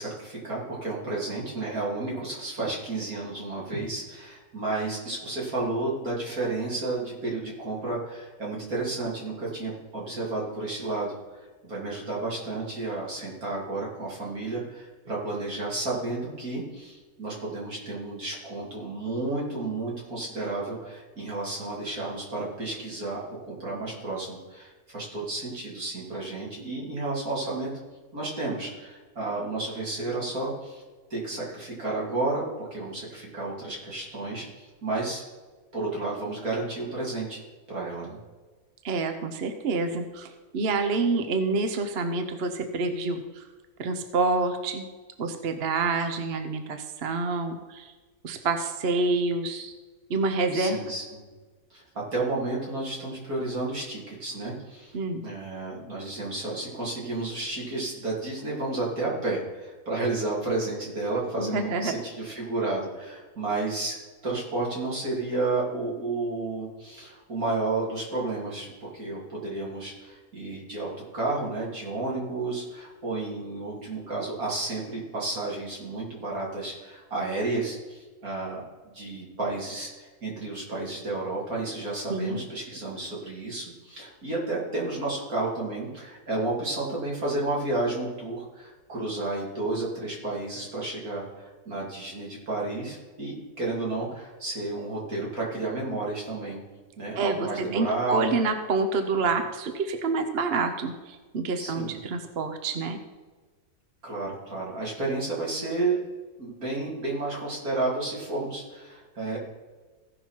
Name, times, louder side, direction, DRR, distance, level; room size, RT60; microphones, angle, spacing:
voice 1, 0.0-11.1 11.6-27.7 28.1-30.8 31.1-35.2 35.7-37.4 37.7-38.2 50.5-51.3 51.7-64.0 64.2-96.6 97.0-98.3 101.6-102.0 104.0-106.0 106.4-109.4, right 2 dB, 70° right, -5 dB, 3.4 m, -32 dB
voice 2, 38.8-43.4 43.8-44.8 45.2-47.9 48.2-49.7 50.1-50.8 54.9-55.3 61.4-61.9 82.1-82.4 97.2-103.0, right 3 dB, 50° right, 7 dB, 0.9 m, -27 dB
15.5 x 5.8 x 4.5 m, 1.3 s
omnidirectional pair, 1.6 m